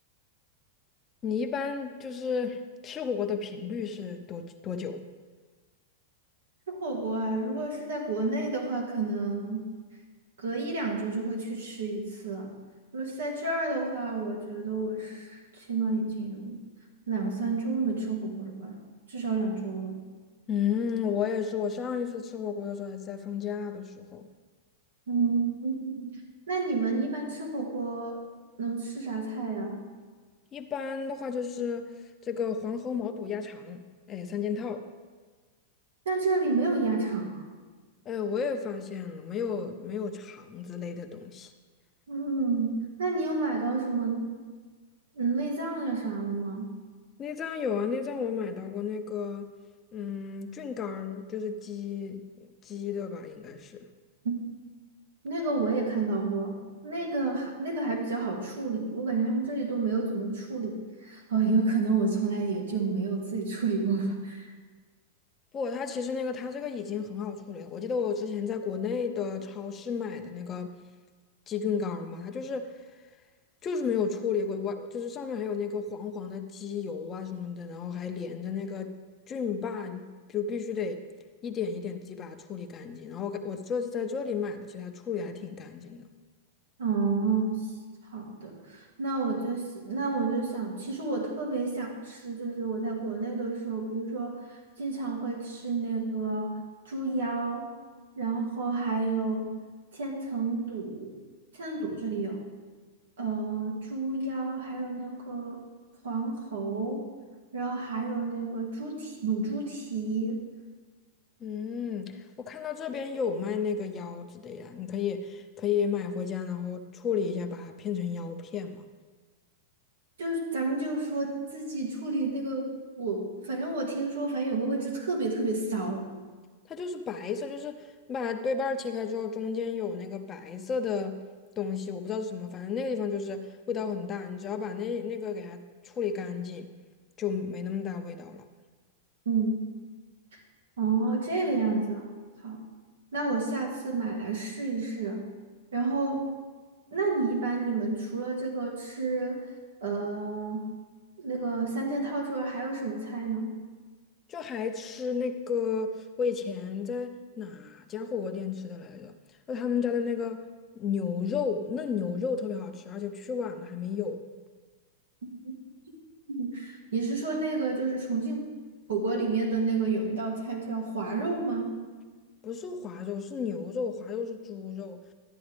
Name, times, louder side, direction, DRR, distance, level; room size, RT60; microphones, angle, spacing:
voice 1, 1.2-5.0 20.5-24.3 30.5-31.9 32.2-34.9 38.0-41.5 47.2-49.5 49.9-53.9 65.5-70.7 71.5-72.7 73.6-78.9 79.3-81.0 81.4-86.1 111.4-118.8 126.7-131.2 131.6-136.7 137.2-138.4 154.3-159.1 159.5-160.5 160.7-164.2 172.4-175.0, left 6 dB, 25° left, 6 dB, 0.7 m, -33 dB
voice 2, 6.7-9.6 10.4-12.5 12.9-16.6 17.1-18.7 19.1-20.0 25.1-26.2 26.5-28.2 28.6-29.8 36.1-37.5 42.1-44.3 45.1-46.7 54.2-54.3 55.2-56.6 56.8-64.5 86.8-87.7 88.1-94.4 94.8-96.6 96.9-97.7 98.2-99.5 99.9-101.1 101.5-102.4 103.2-105.6 106.0-107.0 107.5-110.4 120.2-122.7 123.0-126.1 139.3-139.5 140.3-140.4 140.8-142.1 142.4-142.6 143.1-145.2 145.7-146.3 146.9-149.5 149.8-150.6 151.2-153.6 165.2-165.6 166.3-168.5 168.9-171.8, right 3 dB, 90° right, 0 dB, 2.2 m, -30 dB
12.0 x 8.5 x 3.5 m, 1.4 s
hypercardioid pair, 130°, 0 cm